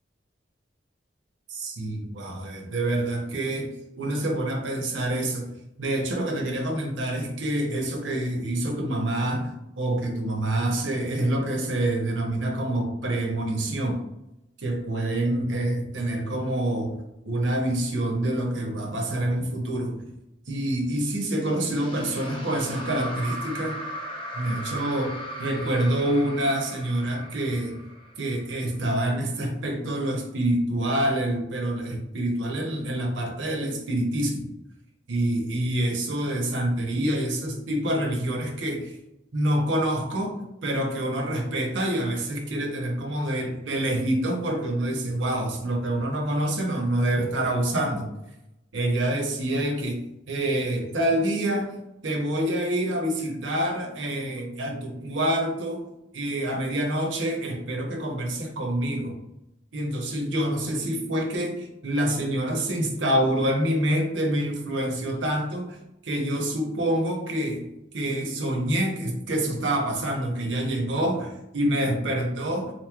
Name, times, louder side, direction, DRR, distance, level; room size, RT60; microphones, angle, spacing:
voice 1, 1.5-3.7 4.0-5.5 5.8-14.0 14.6-17.0 17.2-20.0 20.5-23.8 24.3-27.8 28.2-34.4 35.1-39.0 39.3-40.3 40.6-48.1 48.7-50.0 50.3-55.8 56.1-59.2 59.7-65.8 66.0-72.7, right 1 dB, 80° right, 1 dB, 0.9 m, -27 dB
sound 1, 21.4-28.7, equal, 30° left, 0.6 m, -38 dB
4.2 x 3.0 x 2.3 m, 0.88 s
head